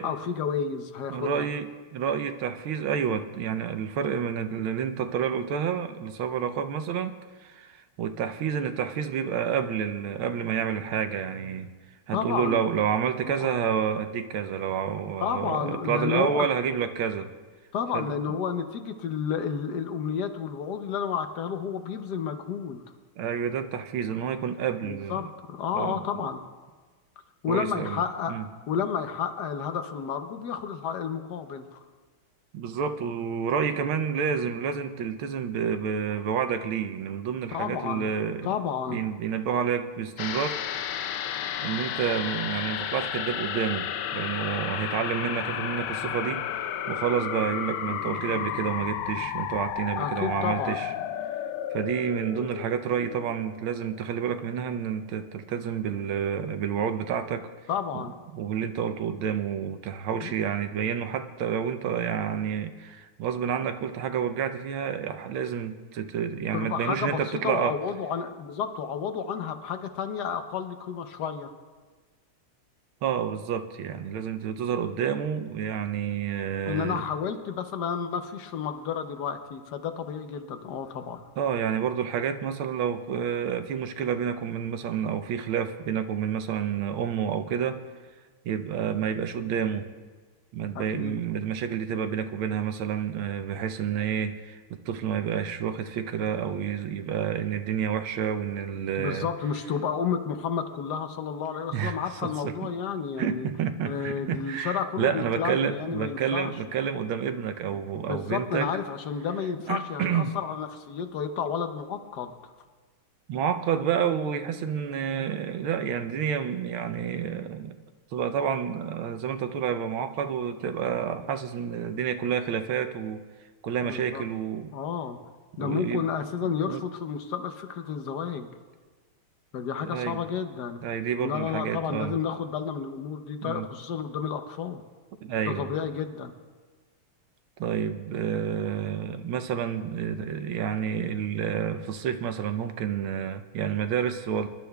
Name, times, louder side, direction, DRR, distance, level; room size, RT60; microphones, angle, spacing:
voice 1, 0.0-1.5 12.1-12.6 13.4-13.5 15.2-16.5 17.7-22.8 24.8-26.4 27.4-28.4 28.7-31.8 37.5-39.0 50.0-50.8 57.7-58.1 60.2-60.3 66.5-71.5 76.7-81.2 90.7-91.2 99.0-103.5 103.8-106.5 107.7-112.5 123.8-124.2 124.7-125.2 125.6-128.5 129.5-130.8 131.2-134.8 135.5-136.3, left 7 dB, 65° left, 8 dB, 1.1 m, -31 dB
voice 2, 1.1-11.7 12.1-17.3 17.9-18.1 23.2-25.2 25.7-26.3 27.5-28.0 28.3-28.4 32.5-38.5 38.9-40.6 41.6-46.5 46.9-50.9 51.7-57.5 57.9-58.0 58.3-67.7 73.0-77.0 81.4-87.8 88.4-89.8 90.5-99.3 101.7-102.7 103.2-108.7 109.7-110.3 113.3-117.8 118.1-123.2 123.6-124.7 125.5-126.1 126.4-126.8 129.8-130.2 130.8-132.1 133.4-133.6 135.2-135.7 137.6-144.5, right 8 dB, 80° right, 9 dB, 1.5 m, -29 dB
sound 1, 40.2-54.8 55.1-55.2, left 10 dB, 85° left, 1.5 m, -33 dB
25.5 x 11.5 x 2.3 m, 1.4 s
omnidirectional pair, 2.4 m